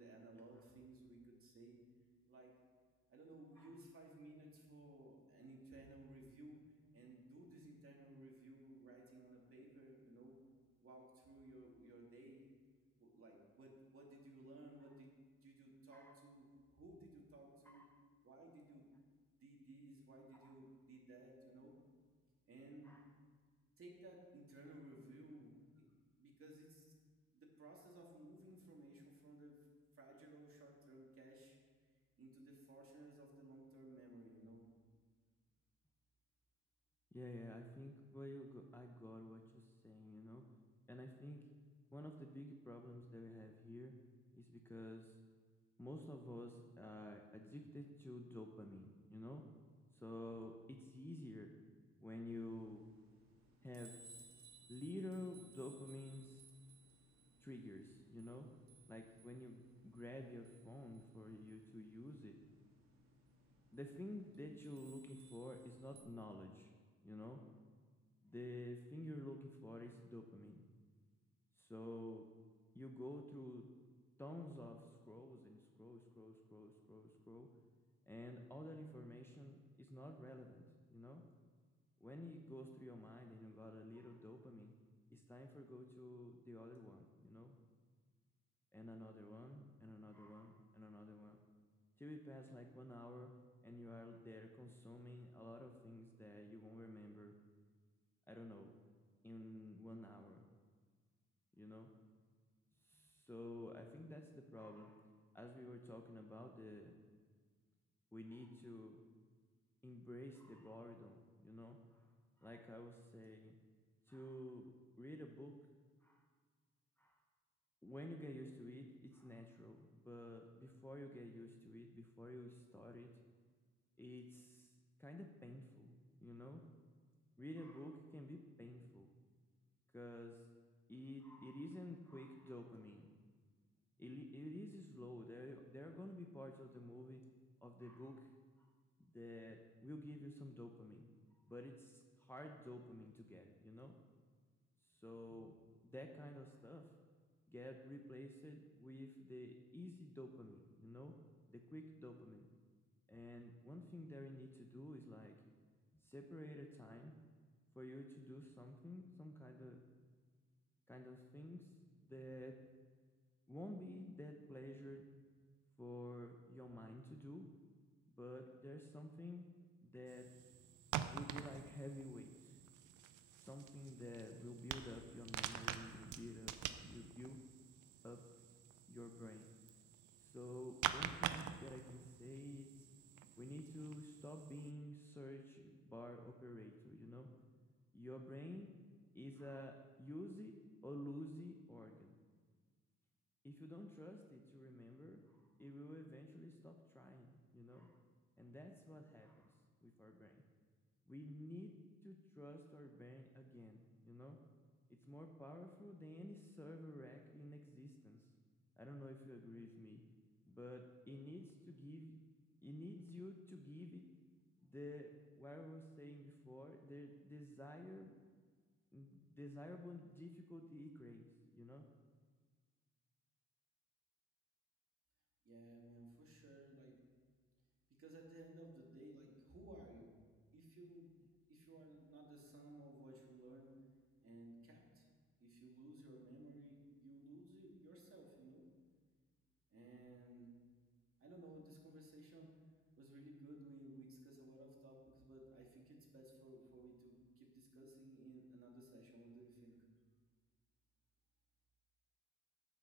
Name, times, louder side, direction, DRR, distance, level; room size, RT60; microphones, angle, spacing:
voice 1, 0.0-1.8 2.3-2.5 3.1-6.6 6.9-10.3 10.8-12.5 13.0-15.1 15.4-16.5 16.7-17.8 18.2-18.9 19.4-21.7 22.5-23.0 23.8-26.8 27.3-29.5 29.9-31.6 32.2-34.6 225.4-227.0 228.0-230.2 230.5-231.0 231.5-233.7 234.2-235.1 235.4-238.6 239.7-240.6 241.2-242.5 243.0-249.8, right 1 dB, 45° right, -1 dB, 2.6 m, -59 dB
voice 2, 17.6-18.0 20.3-20.6 22.8-23.1 37.1-40.4 40.9-41.4 41.9-43.9 44.3-45.2 45.8-49.4 49.9-51.5 52.0-52.9 53.6-54.0 54.7-56.4 57.4-58.5 58.9-62.4 63.7-66.7 67.0-67.4 68.2-70.6 71.6-72.3 72.7-73.7 74.2-77.5 78.1-80.6 80.9-81.2 82.0-84.7 85.1-87.6 88.7-91.4 92.0-93.3 93.6-97.3 98.3-98.8 99.2-100.5 101.6-101.9 102.8-105.1 105.3-106.9 108.1-109.0 109.8-112.1 112.4-113.6 114.1-115.5 116.0-116.2 117.0-117.2 117.8-123.1 124.0-126.0 126.2-126.6 127.4-129.1 129.9-130.5 130.9-133.1 134.0-137.2 137.6-138.3 138.6-138.7 139.0-141.1 141.5-143.9 144.8-146.9 147.5-151.1 151.5-152.5 153.1-155.4 156.0-157.1 157.8-159.8 160.9-161.7 162.0-162.6 163.5-165.1 165.8-167.5 168.2-169.5 169.8-170.3 171.1-172.5 173.4-176.5 176.8-177.4 178.0-178.2 178.9-179.5 180.2-182.9 183.4-187.3 187.9-188.7 189.1-190.6 190.8-192.1 193.4-198.0 198.4-200.4 201.1-201.8 202.0-204.4 204.9-208.3 208.8-210.0 210.4-212.2 212.6-214.0 214.6-218.2 218.9-221.3 221.5-221.9, left 1 dB, 10° left, 2 dB, 0.8 m, -52 dB
sound 1, 52.3-66.0, right 3 dB, 65° right, 1.8 m, -65 dB
sound 2, 170.1-184.7, right 10 dB, 90° right, 0.6 m, -48 dB
8.9 x 6.0 x 7.1 m, 1.5 s
cardioid pair, 90°, 30 cm